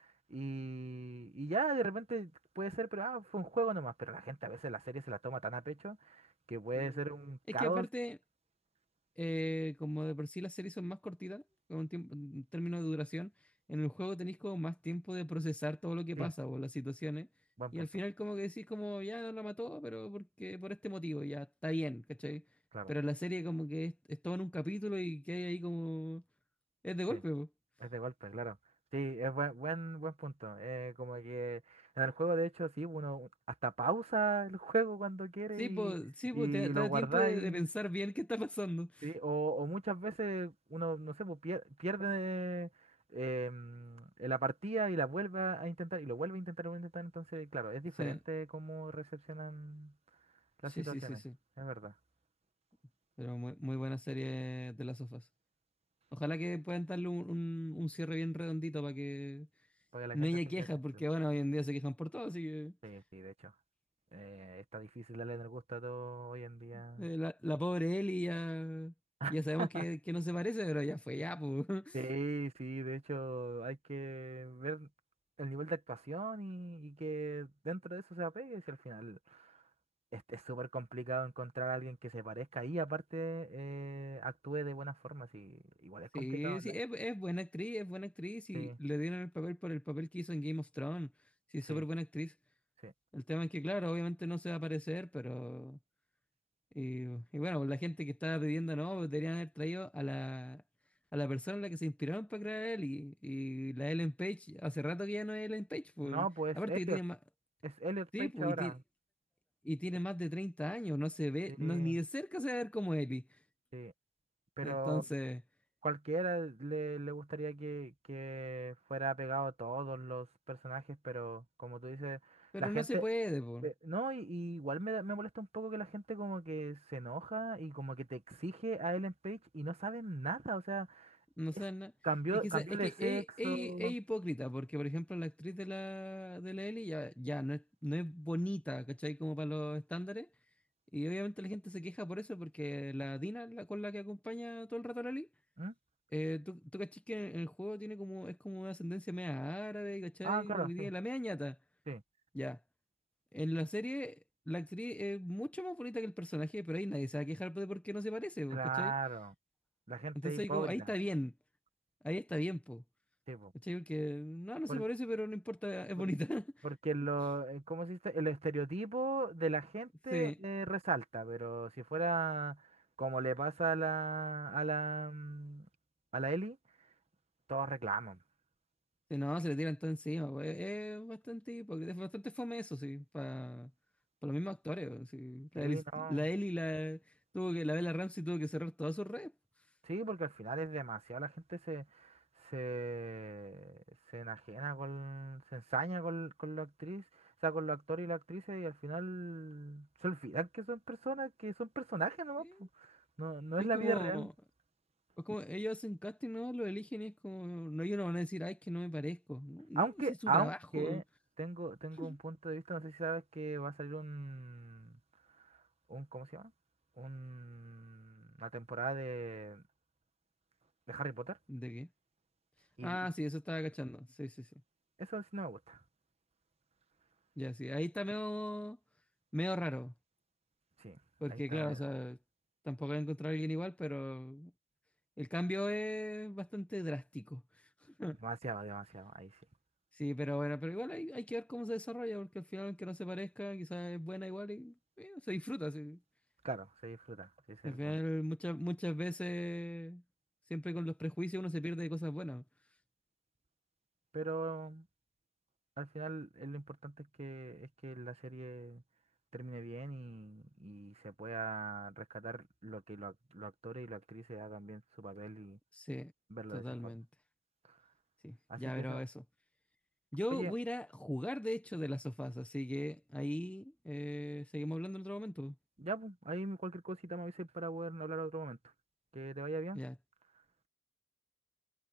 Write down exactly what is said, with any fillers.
Y, y ya de repente puede ser, pero ah, fue un juego nomás, pero la gente a veces la serie se la toma tan a pecho que puede ser un Es que caos. aparte, eh, como de por sí las series son más cortitas, con un tiempo, en términos de duración, en el juego tenéis como más tiempo de procesar todo lo que Sí, pasa o las situaciones. buen Y al punto, final como que decís como, ya no la mató, pero porque por este motivo, ya está bien, ¿cachai? claro, Pero en la serie como que es, es todo en un capítulo y que hay ahí como... Es de sí, golpe, po. es de golpe, claro. Sí, es buen, buen, buen punto. Eh, como que en el juego, de hecho, sí, uno hasta pausa el juego cuando quiere Sí, y, pues, sí, pues te, y te lo da tiempo de, de guardáis. pensar bien qué está pasando. Sí, o, o muchas veces uno, no sé, pues pier- pierde em, en la partida y la vuelve a intentar y lo vuelve a intentar y lo vuelve a intentar. Entonces, claro, es Sí, diferente cómo recepcionan las sí, sí, sí, situaciones, sí. es verdad. Pero muy, muy buena serie de las sofás. Ojalá que puedan darle un, un- un cierre bien redondito para que Para que la no gente haya se quede. quejas, porque bueno, hoy en día se quejan por todo, así que Sí, sí, de hecho. Eh, está difícil darle el gusto a todo hoy en día. eh, la, la pobre Ellie ya, ya sabemos que, que no se parece, pero ya fue ya, pues. Sí, sí, de hecho hay que ver el nivel de actuación y, y que dentro de eso se apegue, si al final es es súper complicado encontrar a alguien que se parezca y aparte eh, actúe de buena forma, sí, igual es complicado Sí, sí, hablar. es, es buena actriz, es buena actriz y Sí, le dieron el papel por el papel que hizo en Game of Thrones. Sí, es súper sí, buena actriz. sí, El tema es que, claro, obviamente no se va a parecer, pero... Y, y bueno, la gente que estaba pidiendo, no, pues deberían haber traído a la, a la persona en la que se inspiraron para crear a él y, y la Ellen Page, hace rato que ya no es Ellen Page, pues. no, pues Aparte que tiene Elliot, más, es Elliot sí, Page pues, y, ahora, ti- y tiene más de treinta años, no se ve, no, ni sí, de cerca se va a ver como Ellie. sí, pero Entonces, cualquiera le, le gustaría que, que fuera pegado a todos los personajes, pero como tú dices, la pero no se gente, puede, pues. eh, no, y, y igual me, da- me molesta un poco que la gente como que se enoja y como que te exige a Ellen Page y no saben nada, o sea, No es, saben nada. Es cambió, que, sa- cambió es, que de es, es- es sexo, hipócrita, porque por ejemplo la actriz de la, de la Ellie ya, ya no es, no es bonita, ¿cachai? Como para los estándares. Y obviamente la gente se queja por eso, porque la Dina, la con la que acompaña todo el rato a la Ellie, ¿Mm? eh, tú, tú cachai que en el juego tiene como, es como una ascendencia media árabe, Ah, ¿cachai? Como claro, que tiene sí, la media ñata. sí, Ya. En la serie, la actriz es mucho más bonita que el personaje, pero ahí nadie se va a quejar de por qué no se parece, pues, ¿cachai? claro, la gente es Entonces ahí, como, ahí está hipócrita, bien, ahí está bien, po. sí, po. ¿Cachai? Porque no, no se Por- parece, pero no importa, es por- bonita. porque lo, eh, ¿cómo se dice? El estereotipo de la gente Sí, eh, resalta, pero si fuera como le pasa a la, a la, mm, a la Eli, todos reclaman. sí, no, se le tiran todo encima, pues. Es, es bastante hipócrita, es bastante fome eso, sí, para los mismos actores, pues, sí. La Sí, Eli, la no. Eli, la, tuvo que, la Bella Ramsey tuvo que cerrar todas sus redes. Sí, porque al final es demasiado, la gente se, se, se enajena con, se ensaña con, con la actriz, o sea, con los actores y las actrices y al final se olvidan que son personas, que son personajes nomás, Sí, po. No, no es sí, la vida real. como, es como ellos hacen casting, ¿no? Lo eligen y es como, no, ellos no van a decir, ay, es que no me parezco. No, no, ese Aunque, es su trabajo. aunque tengo, tengo un punto de vista, no sé si sabes que va a salir un, un, ¿cómo se llama? Un, una temporada de, de Harry Potter ¿De qué? y, Ah, y sí, eso estaba cachando, sí, sí, sí. eso sí no me gusta. Ya, sí, ahí está medio, medio raro. Sí, ahí Porque, está claro, o medio. sea, tampoco voy a encontrar a alguien igual, pero el cambio es bastante drástico. Demasiado, demasiado, ahí sí. Sí, pero bueno, pero igual hay, hay que ver cómo se desarrolla, porque al final, aunque no se parezca, quizás es buena igual y eh, se disfruta. Sí. Claro, se disfruta, sí, ese es Al el punto. final, muchas, muchas veces, siempre con los prejuicios uno se pierde de cosas buenas. Pero al final eh, lo importante es que, es que la serie termine bien y, y se pueda rescatar lo que lo- los actores y las actrices hagan bien su papel y Sí, verlo de esa forma. totalmente. Sí, Así ya, que pero eso. eso. Yo Oye, voy a ir a jugar, de hecho, de las sofás, así que ahí eh, seguimos hablando en otro momento. ya, pues, ahí cualquier cosita me avisas para poder hablar en otro momento. Que te vaya bien. Ya,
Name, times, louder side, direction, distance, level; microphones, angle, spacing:
voice 1, 0.0-7.9 16.2-16.3 17.6-17.9 22.7-22.9 27.1-27.2 27.8-28.6 28.9-35.9 36.3-37.6 39.0-49.9 50.6-51.2 51.6-51.9 59.9-60.3 60.6-60.7 62.8-63.5 64.1-67.1 69.2-69.8 71.9-74.9 75.4-79.6 80.1-86.7 88.5-88.8 91.7-91.8 92.8-92.9 106.0-107.0 107.6-108.8 111.5-112.0 113.7-113.9 114.6-115.1 115.8-123.0 123.6-131.2 131.5-131.6 132.0-133.9 145.6-145.7 150.2-150.9 151.9-152.0 158.5-159.3 159.9-160.9 163.3-163.5 164.7-164.9 166.0-166.1 166.6-175.7 176.1-176.6 177.5-178.2 185.6-186.2 189.8-193.8 194.1-204.3 209.8-211.0 211.4-214.9 215.9-216.5 217.0-219.6 220.9-221.4 222.8-223.0 225.0-225.8 230.8-231.0 231.3-231.8 238.2-239.4 246.4-248.0 254.1-254.8 255.8-258.8 259.3-265.6 266.3-266.9 267.7-267.8 268.5-269.0 270.3-270.5 275.8-278.6 279.1-279.8, right 3 dB, 35° right, 1.2 m, -38 dB
voice 2, 7.5-8.2 9.2-11.4 11.7-13.3 13.7-17.3 17.7-22.4 22.9-26.2 26.8-27.5 35.6-39.0 48.0-48.2 50.7-51.4 53.2-55.3 56.1-59.5 60.1-62.8 66.7-68.9 69.3-72.0 86.1-91.1 91.5-92.3 93.1-95.8 96.7-100.6 101.1-106.3 106.5-107.2 108.1-108.7 109.6-113.2 114.6-115.4 122.5-123.7 131.4-131.9 132.4-140.3 140.9-145.3 146.1-151.6 152.3-152.6 153.3-154.2 154.5-158.9 160.1-161.3 162.0-162.8 163.6-166.6 170.1-170.3 179.1-183.7 184.2-187.0 187.3-189.3 203.6-204.2 205.2-209.8 210.2-211.0 212.0-212.2 221.5-221.9 222.8-224.5 227.4-228.8 229.3-229.9 231.2-232.2 232.6-234.5 235.2-237.4 238.0-238.2 239.9-246.0 247.6-250.0 250.5-252.4 265.7-266.1 266.5-267.1 268.2-269.2 270.1-275.5 279.8-279.9, equal, 5° left, 0.8 m, -38 dB
head